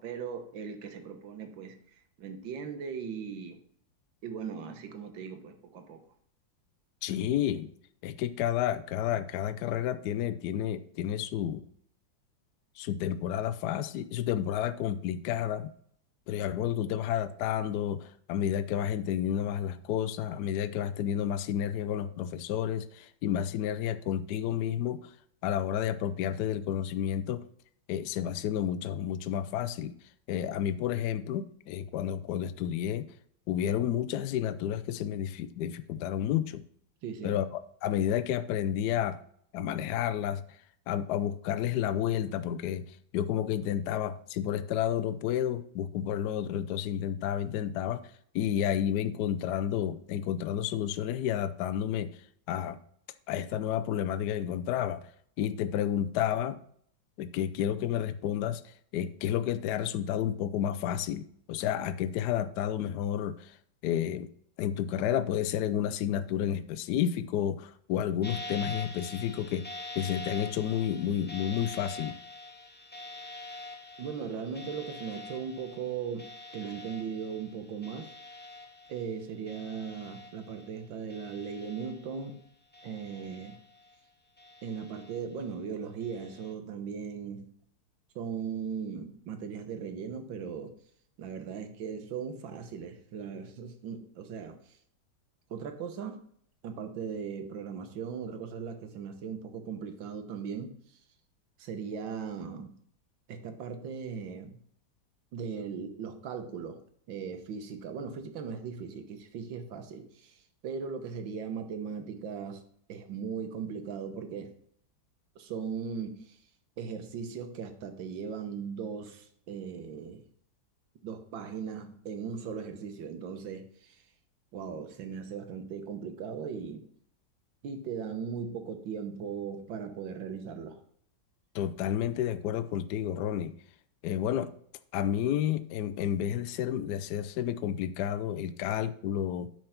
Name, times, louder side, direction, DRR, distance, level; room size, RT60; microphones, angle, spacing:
voice 1, 0.0-1.8 2.2-3.6 4.2-6.0 37.0-37.3 74.0-78.1 78.9-82.4 82.8-83.6 84.6-87.5 88.2-90.7 91.2-94.6 95.5-96.3 96.6-100.8 101.6-102.7 103.3-104.6 105.3-106.8 107.1-112.6 112.9-114.5 115.4-116.4 116.8-120.2 121.0-124.0 124.5-126.9 127.6-130.8, right 6 dB, 80° right, 7 dB, 1.7 m, -38 dB
voice 2, 7.0-7.7 8.0-11.6 12.8-15.7 16.3-25.1 25.4-27.4 27.9-29.9 30.3-33.1 33.5-36.6 37.2-39.2 39.5-40.4 40.9-48.0 48.3-52.1 52.5-52.8 53.3-55.1 55.4-56.6 57.2-63.6 63.8-64.3 64.6-72.2 131.5-133.6 134.0-134.5 134.9-139.5, left 10 dB, 70° left, 13 dB, 1.0 m, -31 dB
sound 1, 68.2-80.8 81.1-82.3 82.7-83.9 84.4-85.4 86.0-86.5, left 2 dB, 10° left, 0.4 m, -45 dB
9.2 x 4.5 x 5.8 m, 0.63 s
omnidirectional pair, 2.1 m